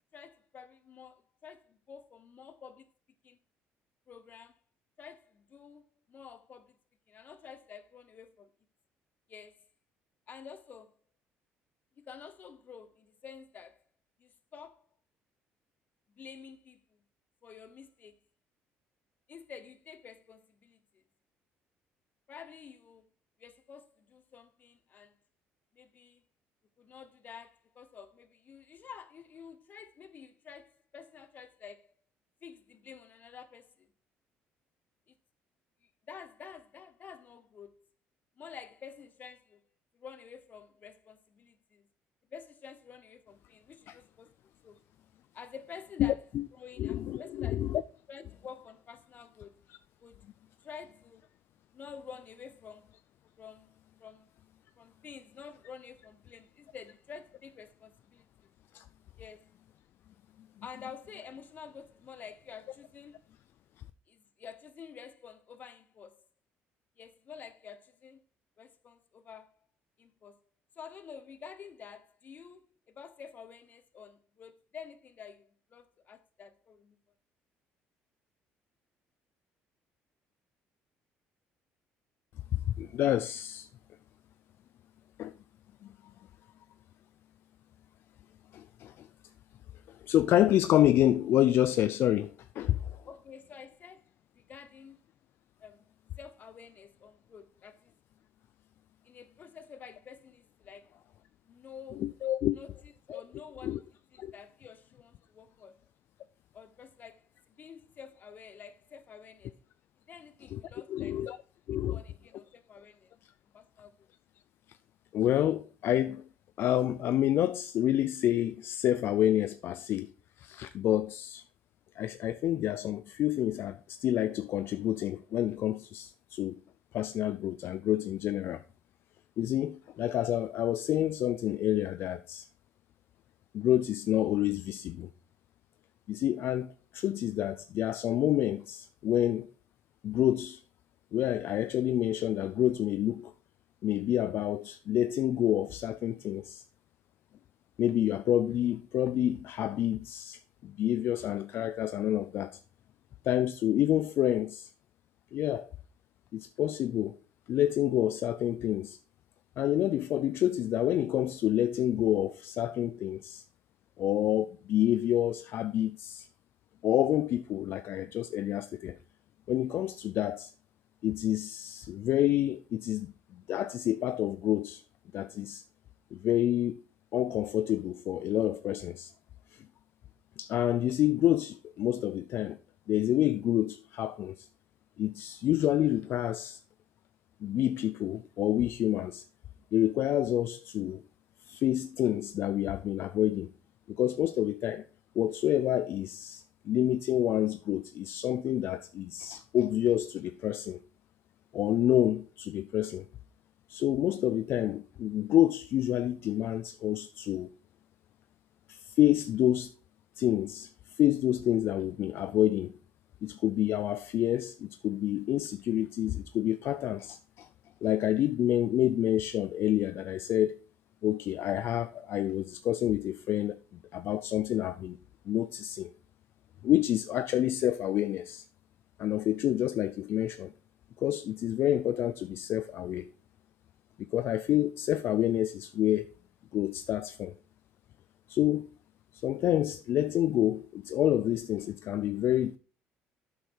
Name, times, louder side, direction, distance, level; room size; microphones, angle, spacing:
voice 1, 0.1-2.9 3.2-3.4 4.1-4.6 5.0-6.8 7.1-8.5 9.3-9.7 10.3-10.9 12.0-13.8 14.2-14.9 16.1-17.0 17.4-18.2 19.3-21.0 22.3-23.1 23.4-25.2 25.7-26.2 26.8-31.9 32.4-33.9 35.1-35.2 35.8-37.8 38.4-39.6 39.9-41.9 42.3-44.3 44.6-44.8 45.3-46.2 46.5-47.6 48.1-49.6 50.0-50.2 50.6-51.2 51.7-53.0 53.4-53.7 54.0-54.3 54.8-58.5 59.2-59.5 60.6-63.2 64.1-66.2 67.0-68.2 68.6-69.5 70.0-70.4 70.8-77.0 93.1-95.0 95.6-95.9 96.2-98.0 99.0-101.0 101.4-102.1 102.5-103.8 104.1-105.8 106.5-109.6 110.1-111.3 111.7-113.1 113.5-114.0, left 7 dB, 40° left, 1.0 m, -50 dB
voice 2, 46.0-46.5 46.8-47.8 58.7-58.8 82.5-83.7 85.2-85.4 88.5-89.1 89.9-93.0 102.0-102.6 103.6-103.8 104.2-104.3 110.5-110.6 110.9-111.4 111.7-112.0 115.1-116.2 116.6-120.1 120.4-121.4 122.0-126.6 126.9-128.6 129.4-132.5 133.5-135.1 136.1-139.5 140.0-140.6 141.1-143.3 143.8-146.6 147.8-152.6 153.2-154.7 155.3-155.7 156.3-157.2 157.5-159.0 159.6-163.4 164.0-166.3 166.8-169.0 169.5-170.5 171.0-174.8 175.1-175.6 176.1-176.8 177.1-179.1 179.5-179.7 180.4-182.6 182.9-184.5 185.0-186.6 187.4-189.2 189.7-191.0 191.4-193.5 193.9-194.8 195.2-200.8 201.5-203.1 203.7-207.5 208.7-209.7 210.2-212.7 213.2-217.5 217.8-220.6 221.0-223.6 223.9-225.0 225.3-225.9 226.6-228.4 229.0-230.5 231.0-233.1 234.0-236.1 236.5-237.3 238.3-238.7 239.1-242.6, left 12 dB, 60° left, 0.4 m, -28 dB
8.2 x 6.3 x 4.6 m
cardioid pair, 125°, 4 cm